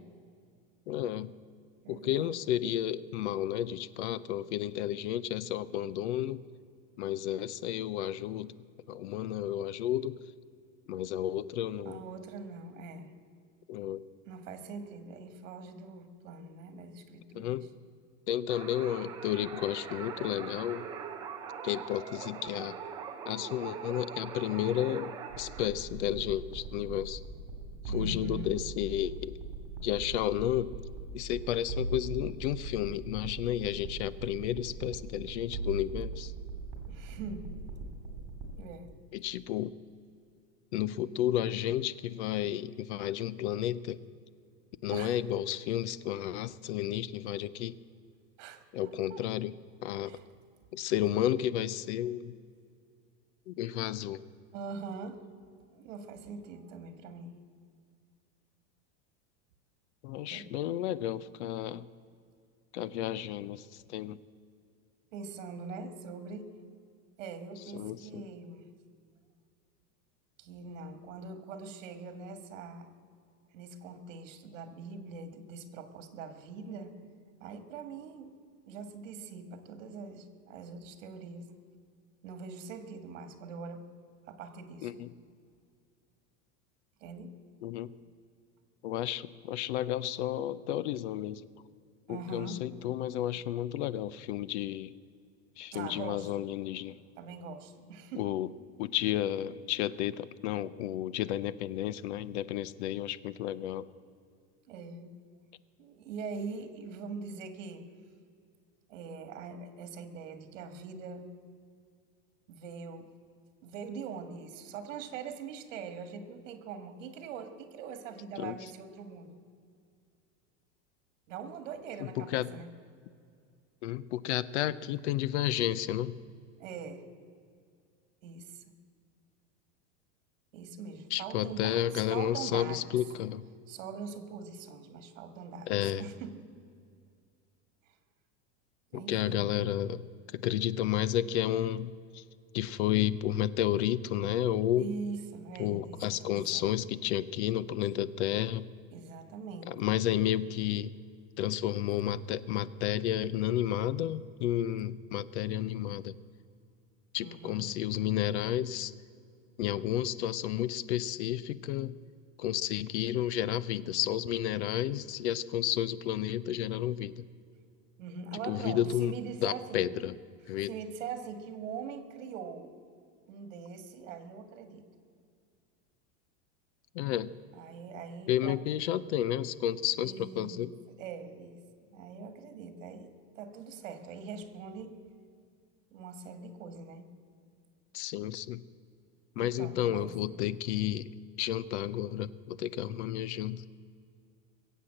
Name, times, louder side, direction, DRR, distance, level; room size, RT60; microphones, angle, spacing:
voice 1, 0.9-1.3 1.9-6.4 7.0-8.5 8.9-10.2 10.9-12.0 13.7-14.0 17.3-17.7 18.3-20.9 21.6-22.8 23.3-27.2 27.9-29.3 29.8-30.7 31.1-36.3 39.2-39.7 40.7-44.0 44.8-47.7 48.7-49.5 49.8-50.2 50.7-52.3 53.5-54.2 60.0-61.9 62.7-63.6 63.9-64.2 67.7-68.2 84.8-85.1 87.6-87.9 88.8-91.4 92.1-94.9 95.6-96.9 98.2-98.5 98.8-103.9 118.4-118.6 122.2-122.5 123.8-126.2 131.1-133.4 135.7-136.0 138.9-140.0 140.3-142.2 142.5-144.9 145.6-148.7 149.7-150.9 151.4-156.1 157.1-158.9 159.6-161.9 162.4-167.2 168.5-169.1 169.4-170.2 170.5-170.7 176.9-177.3 178.3-180.7 187.9-188.6 189.4-191.1 191.4-193.6, left 12 dB, 60° left, 18 dB, 0.6 m, -32 dB
voice 2, 1.8-2.4 11.8-13.1 14.2-17.7 27.9-28.6 36.9-37.5 38.6-38.9 44.9-45.2 48.4-49.2 50.1-50.3 54.5-55.2 55.7-57.3 60.3-60.6 65.1-66.5 67.2-68.7 70.4-72.9 73.5-77.0 77.4-78.4 78.7-81.5 82.2-83.8 84.3-85.0 87.0-87.4 92.1-92.6 95.1-95.4 95.7-96.4 97.2-98.4 104.7-105.1 105.8-107.9 108.9-111.3 112.5-113.1 113.6-119.4 121.3-122.7 126.6-127.1 128.2-128.7 130.5-133.1 133.7-136.5 137.9-138.0 138.9-139.6 144.7-146.7 148.9-149.9 157.2-157.8 168.0-169.9 170.6-172.7 173.3-174.8 177.5-178.7 180.0-180.6 180.9-185.0 185.9-187.1 189.4-190.1, right 5 dB, 70° right, 9 dB, 1.7 m, -43 dB
sound 1, 18.5-25.7, right 7 dB, 10° right, 0.4 m, -42 dB
sound 2, 25.3-38.6, right 2 dB, 45° right, 3.5 m, -40 dB
21.5 x 8.3 x 7.6 m, 2.2 s
supercardioid pair, 175°, 38 cm